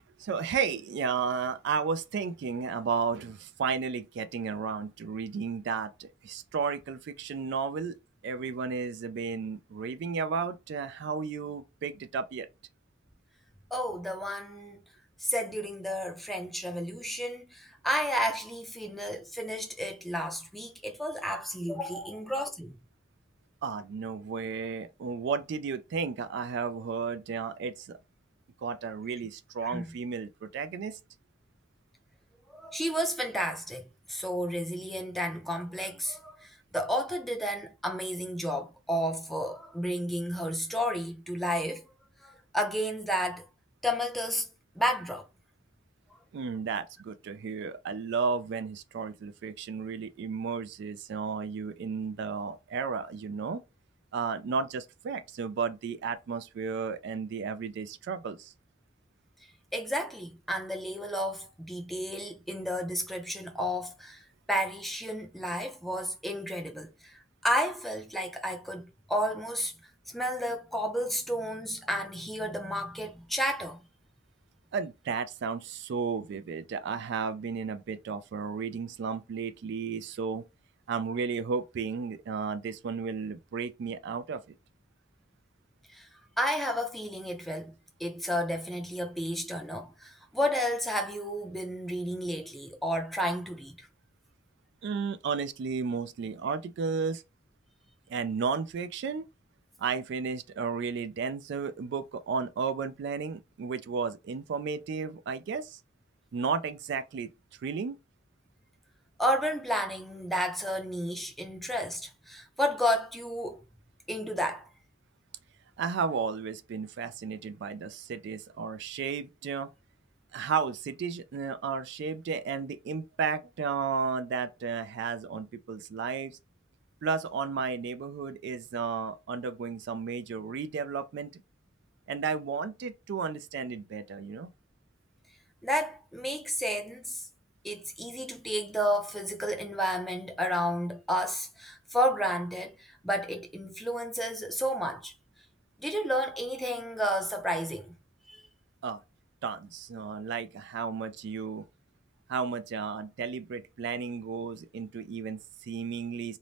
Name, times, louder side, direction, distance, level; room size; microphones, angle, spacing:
voice 1, 0.2-8.0 8.2-12.5 23.6-28.0 28.6-31.0 46.3-53.6 54.1-58.5 74.7-80.4 80.9-84.4 94.8-97.2 98.1-99.3 99.8-105.8 106.3-107.3 107.6-108.0 115.8-119.7 120.3-126.4 127.0-131.3 132.1-134.5 148.8-149.0 149.4-151.6 152.3-156.4, right 5 dB, 60° right, 0.3 m, -33 dB
voice 2, 13.7-14.8 15.2-22.8 29.6-29.8 32.5-41.8 42.2-43.4 43.8-44.5 44.8-45.2 59.7-64.2 64.5-69.7 70.1-73.8 85.9-86.1 86.4-87.7 88.0-93.9 109.2-113.6 114.1-114.7 135.6-137.3 137.6-145.1 145.8-147.9 148.3-148.4, equal, ahead, 0.5 m, -32 dB
2.6 x 2.0 x 3.2 m
head